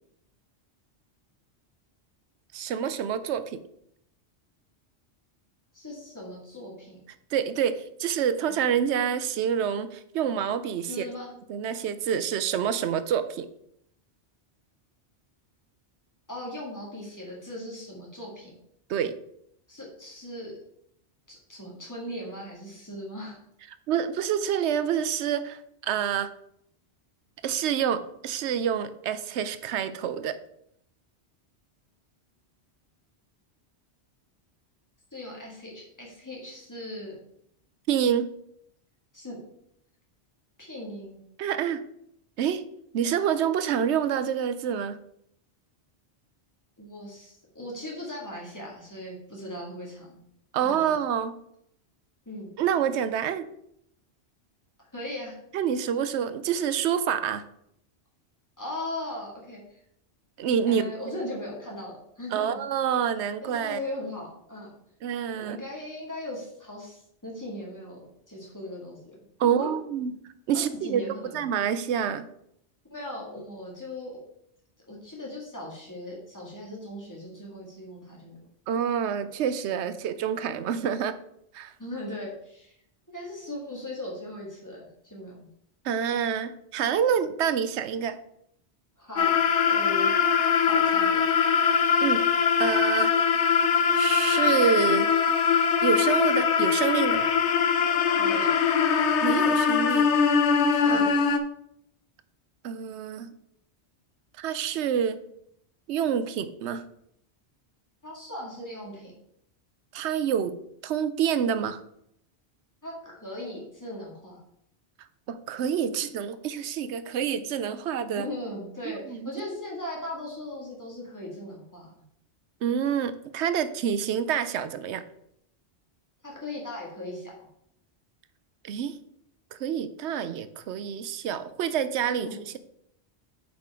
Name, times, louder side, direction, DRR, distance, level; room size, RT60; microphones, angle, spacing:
voice 1, 2.5-3.6 7.3-11.1 11.5-13.5 18.9-19.2 23.9-26.3 27.4-30.4 37.9-38.3 41.4-41.8 42.4-42.6 42.9-45.0 50.5-51.3 52.6-53.5 55.5-57.4 60.4-60.9 62.3-63.8 65.0-65.6 69.4-70.1 70.5-71.0 71.3-72.3 78.7-81.2 81.5-81.7 85.8-88.2 92.0-92.2 92.6-93.2 93.9-95.1 95.8-97.3 99.2-100.1 100.7-101.0 102.6-103.3 104.4-105.2 105.9-106.8 109.9-111.8 115.3-118.3 118.8-119.3 122.6-125.0 128.6-129.0 129.5-132.6, right 8 dB, 85° right, 12 dB, 0.9 m, -27 dB
voice 2, 5.7-7.0 8.5-8.6 10.9-11.3 16.3-18.5 19.7-20.5 21.3-23.4 35.1-37.2 39.1-39.4 40.6-41.2 46.8-50.2 50.5-50.9 52.3-52.5 54.9-55.4 58.6-59.8 60.7-62.7 63.4-64.7 65.3-69.7 70.5-71.4 72.9-74.2 74.9-78.4 81.8-82.8 83.1-85.5 89.0-89.4 89.7-90.2 90.6-91.2 98.2-98.6 100.8-101.1 108.0-109.1 112.8-114.4 118.1-122.0 126.2-127.5 132.2-132.4, left 1 dB, 15° left, -3 dB, 2.1 m, -38 dB
sound 1, 89.2-101.4, left 6 dB, 85° left, 1.0 m, -22 dB
8.6 x 5.0 x 3.6 m, 0.74 s
omnidirectional pair, 1.1 m